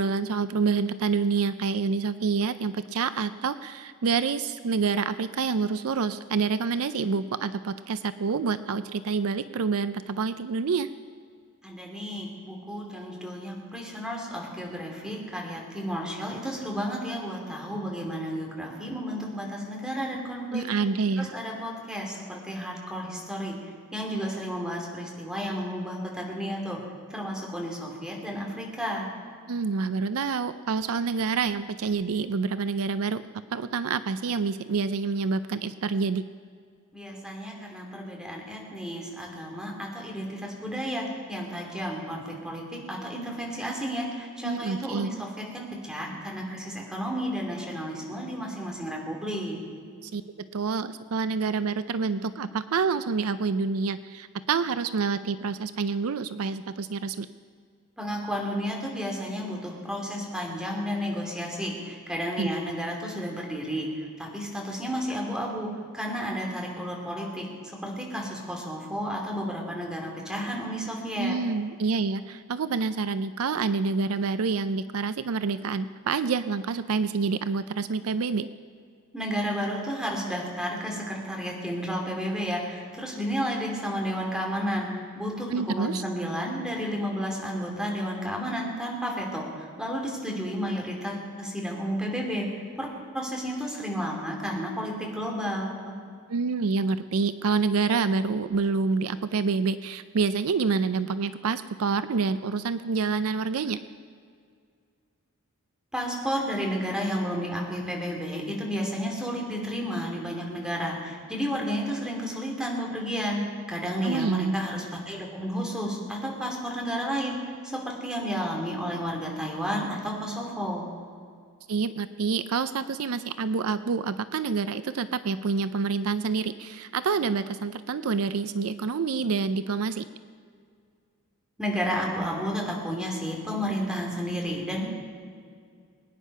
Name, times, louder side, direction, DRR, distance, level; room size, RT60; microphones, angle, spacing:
voice 1, 0.0-10.9 20.5-21.3 29.5-33.2 33.5-36.2 44.4-45.1 50.0-50.2 50.5-57.3 62.4-62.5 71.2-78.5 85.5-86.0 96.3-103.8 114.0-114.6 121.7-130.1, right 5 dB, 70° right, 13 dB, 0.5 m, -27 dB
voice 2, 11.6-20.6 21.2-23.5 23.9-26.8 27.1-29.1 36.9-49.6 58.0-65.7 65.9-67.4 67.8-71.3 79.1-84.9 85.1-92.5 92.8-92.9 93.1-95.9 105.9-113.4 113.7-117.4 117.6-120.9 131.6-134.8, equal, 5° right, -1 dB, 3.0 m, -32 dB
22.0 x 10.0 x 5.6 m, 2.2 s
head